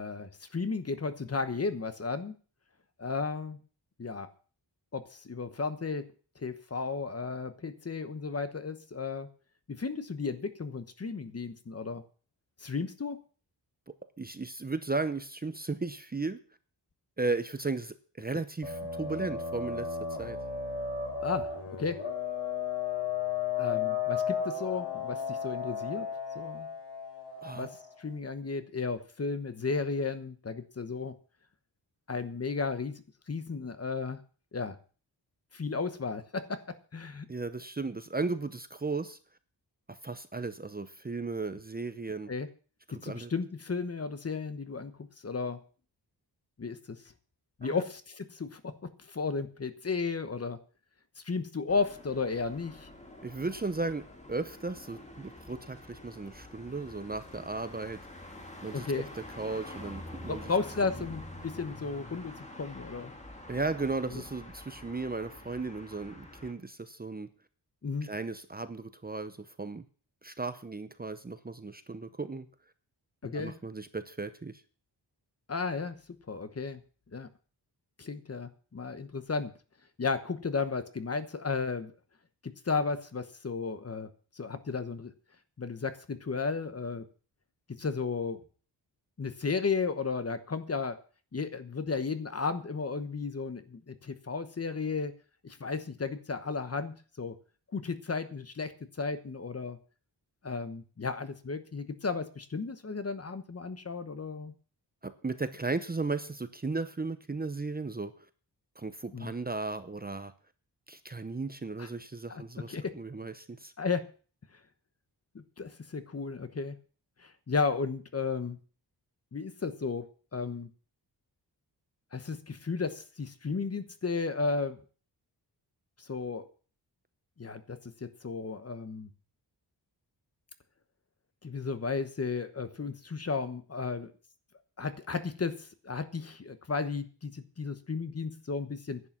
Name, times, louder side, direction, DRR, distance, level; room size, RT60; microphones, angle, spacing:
voice 1, 0.0-2.3 3.0-3.6 4.0-4.3 4.9-6.0 6.4-9.3 9.7-12.0 12.6-13.2 21.2-21.5 21.8-22.0 23.6-26.1 26.3-26.7 27.5-31.1 32.1-34.2 34.5-34.8 35.5-37.3 42.3-42.5 42.9-45.6 46.6-47.0 47.6-50.6 51.2-52.9 58.7-59.1 60.3-63.1 64.1-64.2 67.8-68.1 73.2-73.6 75.5-76.0 76.3-76.8 77.1-77.3 78.0-79.5 80.0-81.9 82.4-84.1 84.3-85.1 85.6-87.0 87.8-88.4 89.2-91.0 91.3-95.1 95.4-97.4 97.7-98.7 99.0-99.8 100.4-104.5 109.1-109.3 111.8-111.9 112.3-112.4 112.7-113.0 113.8-114.1 115.3-116.8 117.2-118.6 119.3-120.0 120.3-120.7 122.1-124.8 126.0-126.5 127.4-129.1 131.4-134.1 134.8-139.0, left 4 dB, 35° left, 11 dB, 1.1 m, -34 dB
voice 2, 13.9-16.4 17.2-20.4 27.4-27.7 37.3-39.2 39.9-42.3 42.9-43.3 47.6-47.8 53.2-58.0 58.6-59.0 59.4-60.5 63.5-67.3 68.0-69.8 70.2-72.5 73.2-74.6 105.0-108.1 108.8-110.3 110.9-113.7, right 3 dB, 20° right, 11 dB, 0.7 m, -35 dB
sound 1, 18.6-27.9, left 6 dB, 70° left, 4.3 m, -34 dB
sound 2, 51.7-66.5, left 1 dB, 15° left, 2.0 m, -47 dB
11.0 x 8.7 x 7.4 m, 0.39 s
wide cardioid pair, 170°, 42 cm